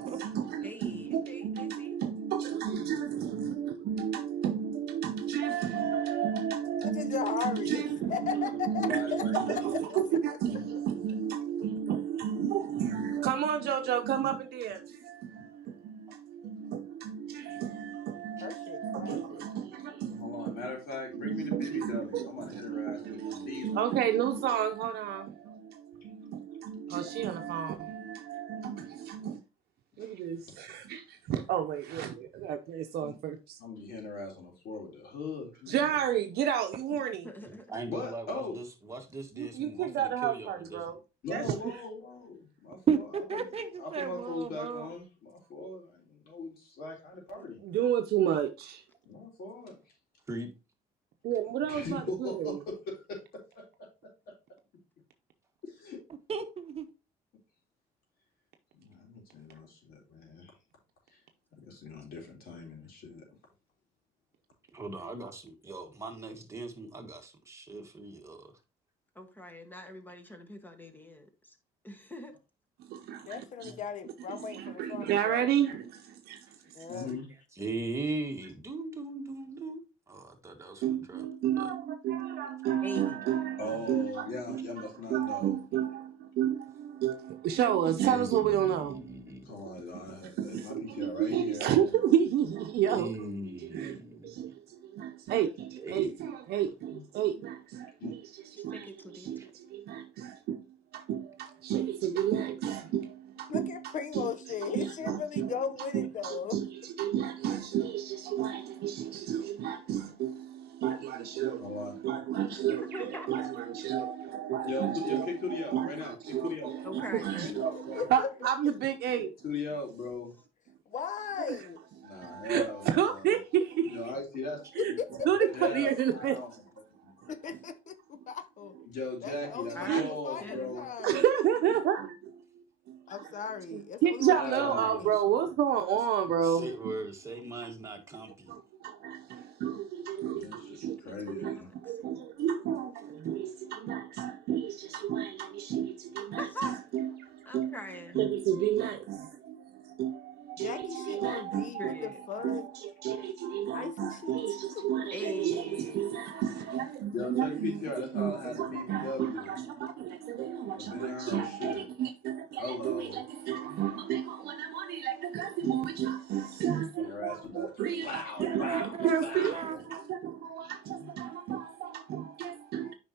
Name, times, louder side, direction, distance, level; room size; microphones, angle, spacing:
voice 1, 0.0-20.7 21.1-29.4 30.0-33.6 35.7-37.3 39.4-41.0 41.3-41.7 47.4-48.8 51.2-52.6 72.9-73.7 74.3-76.5 80.8-89.0 89.9-90.0 90.4-93.1 93.7-94.0 94.2-100.6 100.9-104.3 104.6-105.6 105.9-119.3 121.4-121.6 122.0-124.1 124.7-124.9 125.2-126.4 127.2-127.3 129.9-130.1 131.0-132.4 132.9-133.3 133.7-136.7 138.5-141.0 141.3-147.8 148.1-157.8 158.1-172.9, right 10 dB, 70° right, 0.7 m, -32 dB
voice 2, 0.6-2.0 37.2-37.8 69.1-71.5 71.8-72.3 82.8-83.3 98.6-99.5 112.5-113.4 116.8-117.6 129.7-130.7 141.2-141.9 146.4-146.8 147.4-148.2 151.8-152.2 155.1-156.1, equal, 10° left, 1.4 m, -43 dB
voice 3, 6.8-7.8 8.1-9.3 9.9-10.0 18.4-19.5 73.3-75.5 76.7-77.1 103.5-106.6 117.3-117.4 117.9-118.3 120.9-121.8 124.8-125.3 125.6-125.7 127.3-128.7 129.2-131.2 133.1-135.2 150.6-152.7 153.7-154.4 154.7-154.8 169.0-169.1, left 7 dB, 45° left, 0.7 m, -37 dB
voice 4, 8.5-9.7 20.2-24.2 30.0-30.1 30.5-30.6 33.0-33.1 33.6-36.0 37.9-38.6 41.2-43.1 43.8-47.6 49.1-49.7 51.5-54.4 55.6-56.0 58.7-60.5 61.1-61.2 61.6-63.2 73.6-73.8 76.9-77.3 83.6-85.5 89.4-92.0 96.9-97.0 98.0-98.1 111.6-112.0 114.6-116.1 116.4-116.7 117.5-118.0 119.2-120.3 122.0-123.4 123.9-124.6 124.9-125.3 125.5-126.5 127.0-127.3 128.9-130.9 134.3-135.3 140.3-141.7 148.1-148.3 157.1-159.5 160.7-161.9 162.6-163.2 165.6-165.7 167.0-167.7 168.0-168.9 169.2-169.8 171.0-171.1, left 2 dB, 65° left, 3.6 m, -39 dB
voice 5, 37.5-41.0 50.3-50.5 64.7-68.5 77.5-81.2 81.6-81.7 88.0-89.5 92.8-94.6 95.8-96.2 99.4-99.5 134.5-135.2 136.4-138.5, right 2 dB, 15° right, 1.7 m, -40 dB
voice 6, 42.9-44.9 56.3-56.9 168.4-170.0, right 7 dB, 35° right, 0.9 m, -34 dB
8.5 x 5.2 x 2.8 m
cardioid pair, 110°, 17 cm